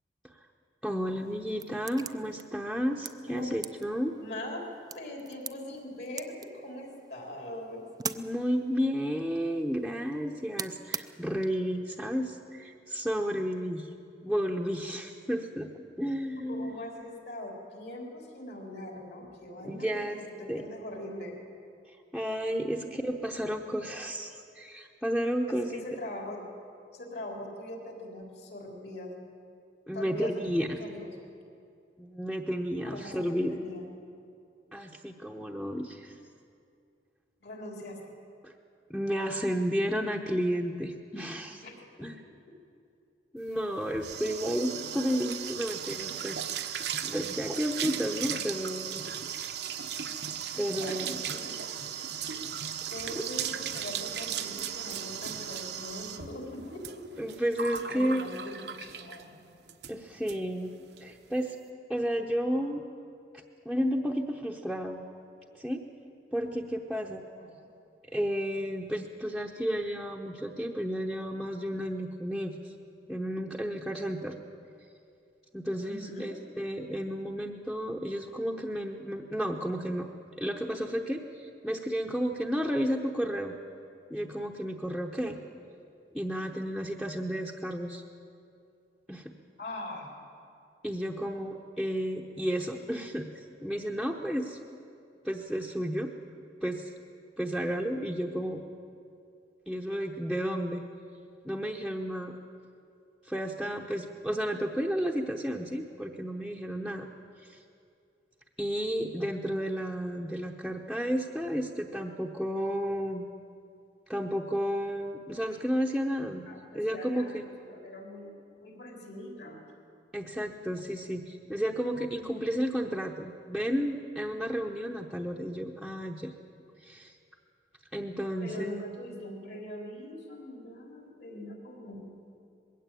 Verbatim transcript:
Hola amiguita, ¿cómo estás? ¿Qué has hecho? Mafe, tiempo sin verte, ¿cómo estás? Muy bien, gracias. Reviví, ¿sabes? Sobreviví, volví. ¿Cómo has estado? Tiempo sin hablar, ¿no? Qué vaina Ya que tú te sé. pierdes horrible. Ay, es que pasaron cosas. Pasaron Es que ese cositas. trabajo, ese trabajo tuyo te tiene absorbida. Me También haces con tenía, tus amigos. me tenía ¿Cómo que te absorbido, tenía? así como lo oyes. Renunciaste. Me ascendieron a cliente. No, estoy malísima, no mentiras, pues, pues ya que putas, ¿no? Pero, pero, ¿Cómo puedes compararte conmigo con algo tan hermoso? pues es que, sí, pues, o sea, yo me siento un poquito frustrada, ¿sí? Porque, ¿qué pasa? Eh, pues tú sabes que yo ya llevaba mucho tiempo, yo ya llevaba más de un año con ellos, en, un, en el call center. Entonces, Ujú. este, en un momento, ellos como que me, me- no, como que no. Lo que pasó fue que me escriben como que no, revisa tu correo. Y yo como que mi correo, ¿qué? Y nada, tenía una citación de descargos. Ah, Y yo como, eh, ¿y eso? Me dice, no, pues, pues es suyo, pues, pues hágalo. Y yo como, ¿y eso de, de dónde? No me dijeron nada. Fue hasta, pues, o sea, me tocó ir a la citación, ¿sí? Porque no me dijeron nada. Y dentro de la, de la carta esta, este tampoco, tampoco, o sea, es que no decía nada. no Decía decía como nada, que, o sea, era muy, muy por encimita. exacto, sí, sí. Decía como que incumplís el contrato. Ven en una reunión a tal hora. Y yo, ah, ya. Pero Entonces, nunca tuviste un previo aviso ni nada que te diera como.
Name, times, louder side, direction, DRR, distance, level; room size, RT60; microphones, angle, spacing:
voice 1, 0.8-4.1 8.0-13.9 14.2-15.7 16.0-16.8 19.6-20.2 20.5-20.6 22.1-25.8 29.9-30.8 32.0-33.6 34.7-36.2 38.4-38.5 38.9-41.6 42.0-42.2 43.3-46.4 47.0-49.0 50.5-51.1 53.1-53.2 57.2-58.2 59.9-61.6 61.9-62.8 63.6-65.0 65.5-65.8 66.3-67.2 68.1-72.7 73.1-74.4 75.5-80.1 80.4-83.5 84.1-85.4 86.1-88.0 89.1-89.3 90.8-94.6 95.2-96.1 96.6-96.9 97.4-98.6 99.7-100.8 101.4-102.3 103.2-107.1 107.4-107.6 108.6-113.2 114.1-116.5 116.7-117.4 120.1-126.3 126.8-127.2 127.9-128.8, equal, ahead, -1 dB, 0.8 m, -32 dB
sound 1, 1.0-11.6, right 7 dB, 20° right, 0.5 m, -44 dB
voice 2, 4.1-4.7 5.0-7.8 16.5-21.4 22.7-22.9 25.5-26.4 26.9-29.2 29.9-31.1 32.9-33.9 37.4-38.1 41.6-41.7 50.8-51.7 52.9-57.3 57.9-59.5 62.5-62.7 67.3-67.5 75.8-76.4 89.6-90.1 116.5-118.3 118.6-119.6 128.4-132.1, left 1 dB, 65° left, 1 dB, 3.8 m, -42 dB
sound 2, 43.6-59.3 59.7-59.9 60.3-60.4 60.7-61.0, right 8 dB, 70° right, 1.0 m, -36 dB
21.0 x 16.0 x 9.1 m, 2.5 s
head